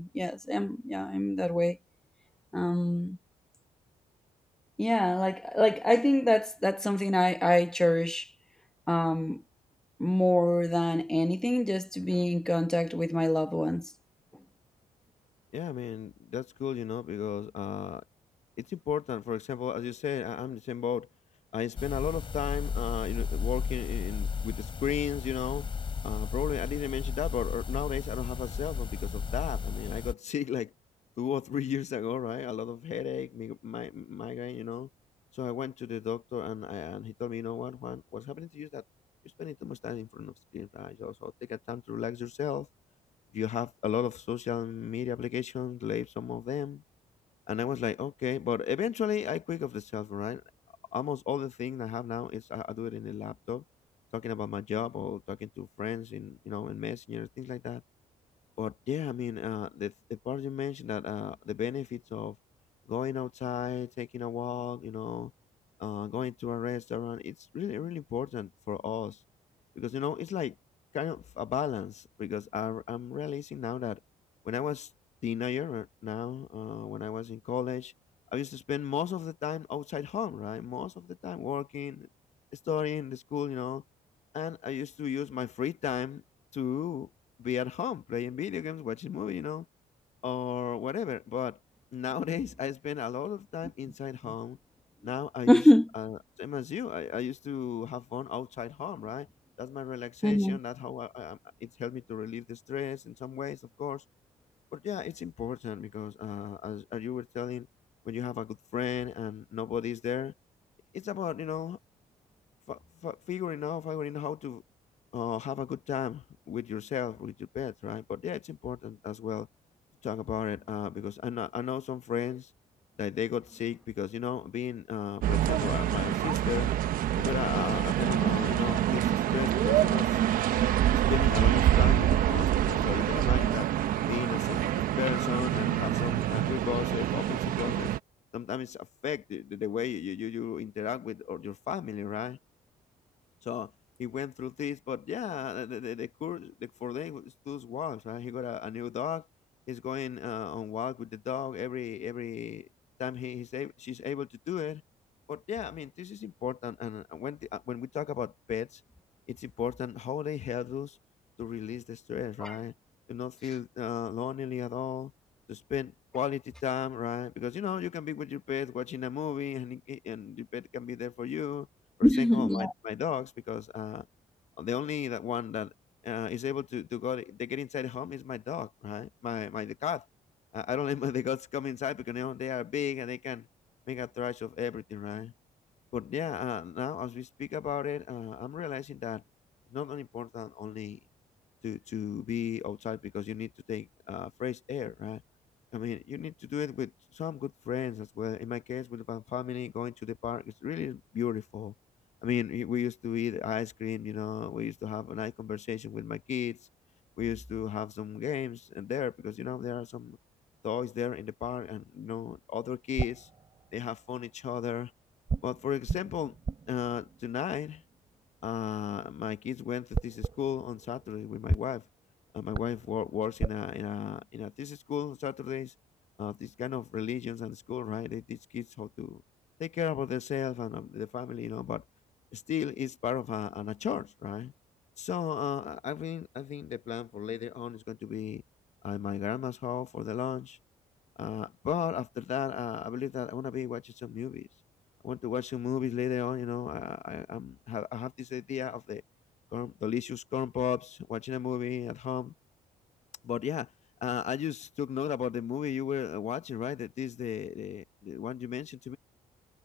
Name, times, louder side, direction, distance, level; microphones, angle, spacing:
voice 1, 0.0-1.8 2.5-3.2 4.8-8.3 8.9-9.4 10.0-13.9 94.3-94.4 95.5-95.9 100.2-100.6 162.4-162.5 172.0-172.7, left 1 dB, 5° left, 1.0 m, -25 dB
voice 2, 15.5-18.0 18.6-21.1 21.5-25.7 26.0-30.7 31.2-34.9 35.3-38.8 39.4-42.7 43.3-46.8 47.5-50.4 50.9-53.6 54.1-57.8 58.6-62.4 62.9-65.3 65.8-69.2 69.8-70.5 70.9-74.0 74.4-74.9 75.2-77.9 78.3-82.1 82.6-83.8 84.3-86.2 86.5-87.1 87.4-89.6 90.2-91.6 91.9-94.6 95.0-95.6 95.9-99.3 99.6-104.0 104.7-107.7 108.0-110.3 110.9-111.8 112.7-114.6 115.1-119.5 120.0-122.5 123.0-126.7 127.2-130.2 130.9-133.7 134.1-134.7 135.0-137.9 138.3-142.4 143.4-143.7 144.0-149.2 149.7-152.7 153.0-154.8 155.3-158.8 159.3-161.0 161.4-162.7 163.1-165.1 165.5-171.7 172.0-174.1 174.6-175.7 176.0-180.1 180.5-183.5 183.9-185.3 185.9-189.2 189.7-191.0 191.6-195.2 195.7-201.7 202.2-206.6 207.2-210.2 210.6-213.3 213.7-214.9 215.4-216.3 216.7-217.8 218.4-221.8 222.3-225.7 226.2-229.2 229.6-231.8 232.3-234.5 235.0-238.4 238.8-240.6 241.2-244.5 245.0-249.0 249.5-252.3 253.2-253.7 254.0-259.0, left 9 dB, 55° left, 0.8 m, -35 dB
sound 1, 21.8-30.1, left 6 dB, 35° left, 3.5 m, -34 dB
sound 2, 125.2-138.0, right 12 dB, 75° right, 1.1 m, -26 dB
sound 3, 212.5-214.1 215.3-218.6 219.9-221.8 222.2-222.3 222.5-223.6, right 5 dB, 35° right, 6.3 m, -38 dB
cardioid pair, 120°, 14 cm